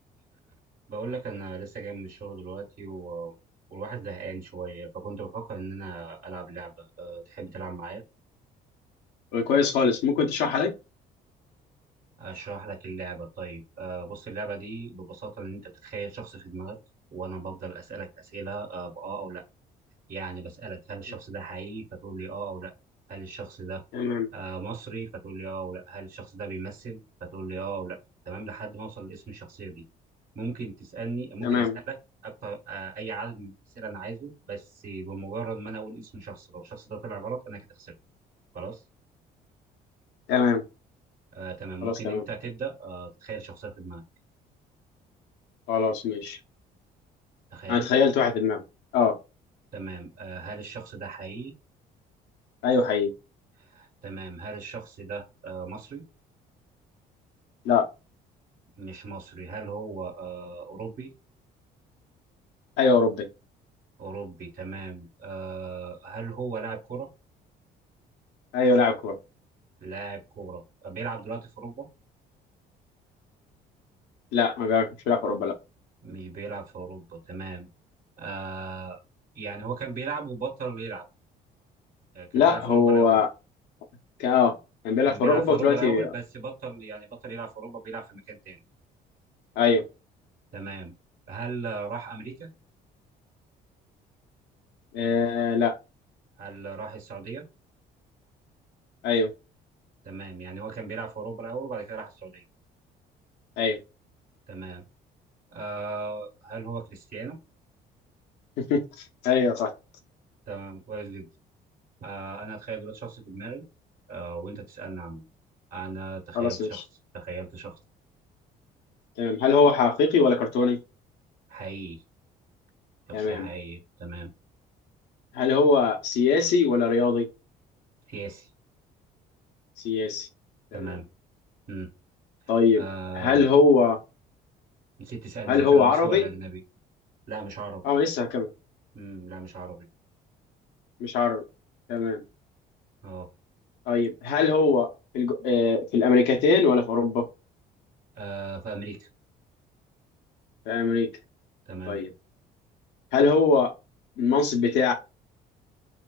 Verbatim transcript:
بقول لك انا لسه جاي من الشغل دلوقتي و... والواحد زهقان شويه، فكنت بفكر ان انا العب لعبه. أه، تحب تلعب معايا؟ كويس خالص، ممكن تشرح عليك. اشرح لك اللعبه. طيب، أه بص، اللعبه دي ببساطه ان انت بتتخيل شخص في دماغك، وانا بفضل اسالك اسئله أه باه او لا. يعني بسالك هل الشخص ده حقيقي فتقول لي اه او لا. هل الشخص ده تمام. أه مصري فتقول لي اه او لا. هل الشخص ده بيمثل فتقول لي اه او لا. تمام لحد ما اوصل لاسم الشخصيه دي. ممكن تسالني، ممكن تمام. اسالك اكتر أه اي عدد من الاسئله انا عايزه، بس بمجرد ما انا اقول اسم شخص، لو الشخص ده طلع غلط انا كده خسرت. خلاص. تمام. آه، تمام. خلاص، ممكن انت تمام. تبدا آه تتخيل شخصيه في دماغك. خلاص ماشي. انا تخيلت. تخيلت واحد في دماغي. اه. تمام. آه هل الشخص ده حقيقي؟ ايوه حقيقي. تمام. هل الشخص ده آه مصري؟ لا. مش مصري. هل هو آه أوروبي؟ ايوه اوروبي. أوروبي. تمام. آه هل هو لاعب كرة؟ ايوه لاعب كوره. لاعب كرة. آه، بيلعب دلوقتي في أوروبا؟ لا، ما بيعرف- مش بيلعب في اوروبا، لا. مش بيلعب في أوروبا. تمام. آه يعني هو كان بيلعب وبطل يلعب. آه، كان بيلعب لا، في أوروبا الأول. هو كان اه كان بيلعب كان في بيلعب في اوروبا أوروبا الأول ودلوقتي. بس بطل، يعني بطل يلعب في أوروبا، بيلعب في مكان تاني. ايوه. تمام. هل آه، راح أمريكا؟ آه لا. هل راح السعودية؟ ايوه. تمام. يعني هو كان بيلعب في أوروبا الأول وبعد كده راح السعودية. ايوه. تمام. آه هل هو كريستيانو؟ ايوه صح. تمام، كويس جدا. آه أنا أتخيل دلوقتي شخص في دماغي، آه وأنت تسألني عنه. أنا خلاص تخيلت ماشي. شخص تخيلت شخص. تمام، هل هو حقيقي ولا كرتوني؟ حقيقي. شخصية تمام. حقيقية. تمام. هل هو سياسي ولا رياضي؟ سياسي. سياسي. تمام. تمام. مم. طيب، هل آه هو نسيت تسألني هل إذا كان هو مصري ولا عربي؟ أجنبي. لا، مش عربي. اه لسه هكمل. مم. لا، مش عربي. مش عربي. تمام. أه. طيب، هل هو في, الج... آه في الامريكتين ولا في اوروبا؟ آه، في أمريكا. في امريكا. تمام. طيب، هل هو المنصب بتاع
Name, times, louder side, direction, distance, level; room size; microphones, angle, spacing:
voice 1, 0.9-3.4 3.7-8.0 12.2-16.8 17.1-19.4 20.1-22.7 23.1-23.8 24.3-28.0 28.2-29.8 30.3-37.9 38.5-38.8 41.3-44.0 47.5-47.9 49.7-51.5 53.6-56.0 58.8-61.1 64.0-67.1 69.8-71.9 76.0-77.7 78.2-79.0 79.3-81.0 82.1-83.2 85.1-88.6 90.5-90.9 91.3-92.5 96.4-97.4 100.0-102.4 104.5-104.8 105.5-107.4 110.5-111.3 112.0-113.6 114.1-115.2 115.7-116.9 117.1-117.7 121.5-122.0 123.1-124.3 128.1-128.5 130.7-131.1 131.7-131.9 132.4-133.5 135.0-136.6 137.3-137.9 138.9-139.8 143.0-143.3 148.1-149.1 151.7-152.0, right 4 dB, 55° right, 1.6 m, -37 dB
voice 2, 9.3-10.7 23.9-24.3 31.4-31.8 40.3-40.6 41.8-42.2 45.7-46.4 47.7-48.6 48.9-49.2 52.6-53.1 57.6-57.9 62.8-63.3 68.5-69.2 74.3-75.5 82.3-83.3 84.2-84.6 84.8-86.1 89.6-89.8 94.9-95.7 99.0-99.3 103.6-103.8 108.6-108.8 109.2-109.7 116.3-116.8 119.2-120.8 123.1-123.5 125.3-127.3 129.8-130.3 130.7-131.0 132.5-132.8 133.2-134.0 135.5-136.3 137.8-138.5 141.0-141.4 141.9-142.2 143.9-144.9 145.1-147.3 150.7-151.1 151.9-152.1 153.1-153.7 154.2-154.9, left 5 dB, 85° left, 0.9 m, -22 dB
4.1 x 3.9 x 2.4 m
cardioid pair, 110°, 17 cm